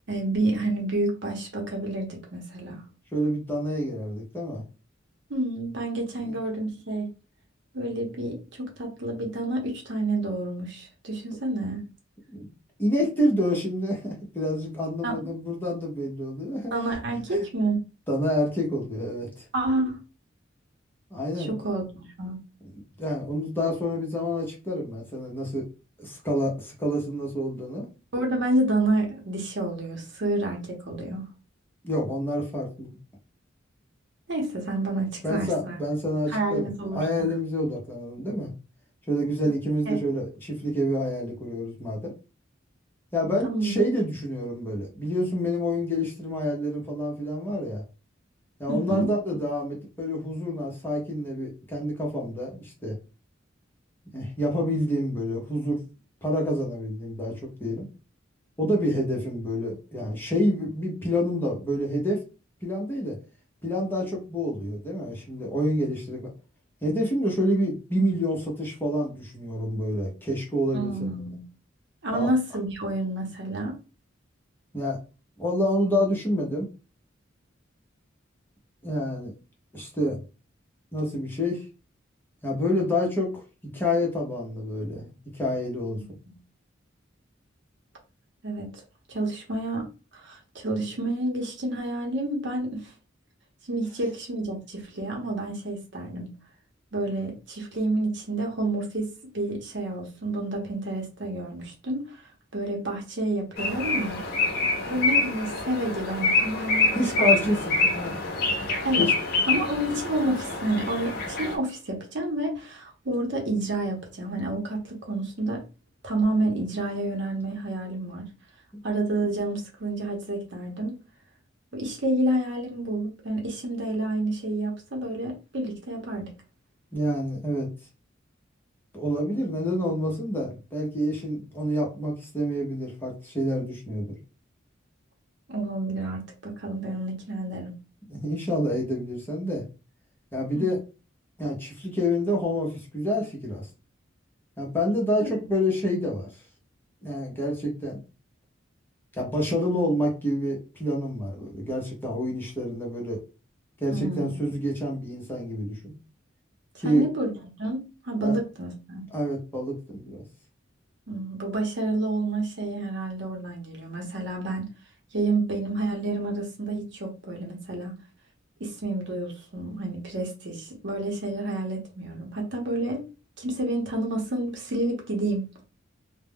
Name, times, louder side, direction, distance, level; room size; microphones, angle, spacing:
voice 1, 0.1-2.8 5.3-7.1 7.7-11.8 15.0-15.3 16.7-17.8 19.5-20.0 21.4-22.4 28.1-31.3 34.3-35.7 36.3-37.3 39.9-40.0 43.4-43.7 48.7-49.1 70.7-71.4 72.0-73.8 85.9-86.1 88.4-88.7 89.1-89.9 90.2-92.9 93.7-96.3 96.9-102.2 102.5-104.2 104.9-106.9 107.2-107.3 107.8-107.9 108.8-109.1 109.5-115.6 116.0-118.3 118.8-121.0 121.7-126.3 135.5-137.7 140.5-140.6 145.2-145.3 153.9-154.3 156.8-157.3 157.6-159.0 161.1-164.7 165.1-167.9 168.6-173.1 173.4-175.4, right 2 dB, 60° right, 0.8 m, -29 dB
voice 2, 3.1-4.6 12.3-12.5 12.8-16.7 17.3-17.5 18.1-19.4 21.1-21.5 22.6-22.7 23.0-25.7 26.0-27.9 31.8-33.0 35.2-38.5 39.1-42.1 43.1-47.8 48.6-53.0 54.1-55.8 56.2-57.9 58.6-62.3 62.6-63.2 63.6-66.3 66.8-70.9 72.1-72.3 74.7-75.0 75.4-76.7 78.8-79.3 79.7-80.2 80.9-81.6 82.4-83.4 83.7-86.0 106.9-108.2 109.0-109.1 118.7-118.8 126.9-127.7 128.9-134.2 138.1-139.6 140.3-140.8 141.4-143.7 144.6-146.3 147.0-148.0 149.1-153.2 153.8-155.9 156.8-157.0 158.2-158.4 159.1-160.2, equal, 10° left, 0.8 m, -28 dB
sound 1, 103.6-111.6, left 3 dB, 50° left, 0.7 m, -26 dB
2.3 x 2.1 x 3.4 m
head